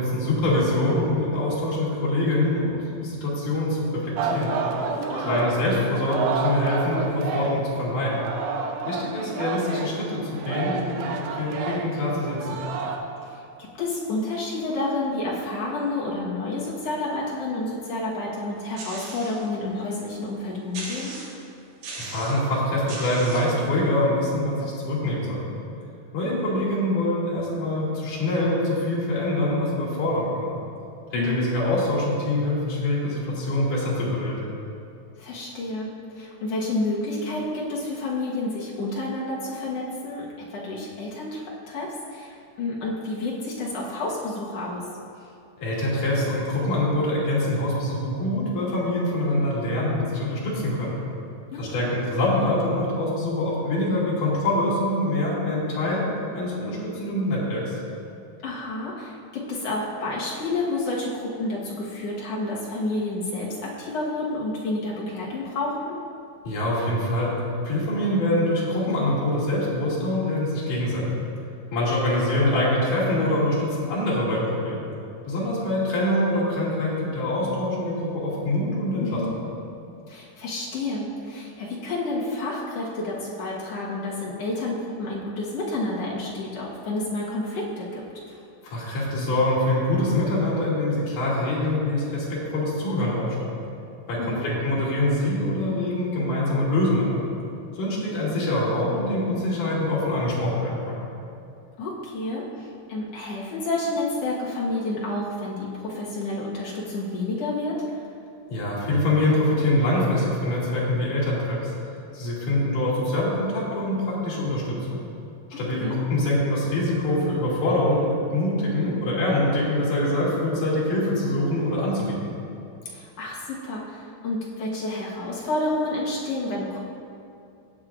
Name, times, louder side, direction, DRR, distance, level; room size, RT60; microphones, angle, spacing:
voice 1, 0.0-4.5 5.2-8.2 8.8-12.6 22.0-25.4 26.1-30.6 31.1-34.4 45.6-51.0 51.6-56.1 56.3-57.8 66.4-67.3 67.6-71.1 71.7-74.8 75.2-79.2 88.6-93.5 94.1-97.3 97.7-101.0 108.5-111.7 112.1-115.0 115.6-122.3, left 1 dB, 55° left, -6 dB, 3.8 m, -24 dB
Singing, 4.2-7.8 8.0-13.0, right 4 dB, 85° right, 2.8 m, -30 dB
voice 2, 5.1-5.5 13.2-13.4 13.8-21.1 31.1-31.6 35.2-44.8 51.5-51.9 58.4-65.9 79.0-79.3 80.1-88.0 88.3-88.4 94.2-94.5 101.8-107.7 115.5-116.0 122.8-126.8, left 2 dB, 70° left, -5 dB, 1.5 m, -30 dB
sound 1, 18.8-19.5 20.0-20.1 20.7-21.5 21.8-22.4 22.9-23.5, right 3 dB, 70° right, 3.2 m, -37 dB
17.5 x 8.5 x 2.5 m, 2.5 s
omnidirectional pair, 4.9 m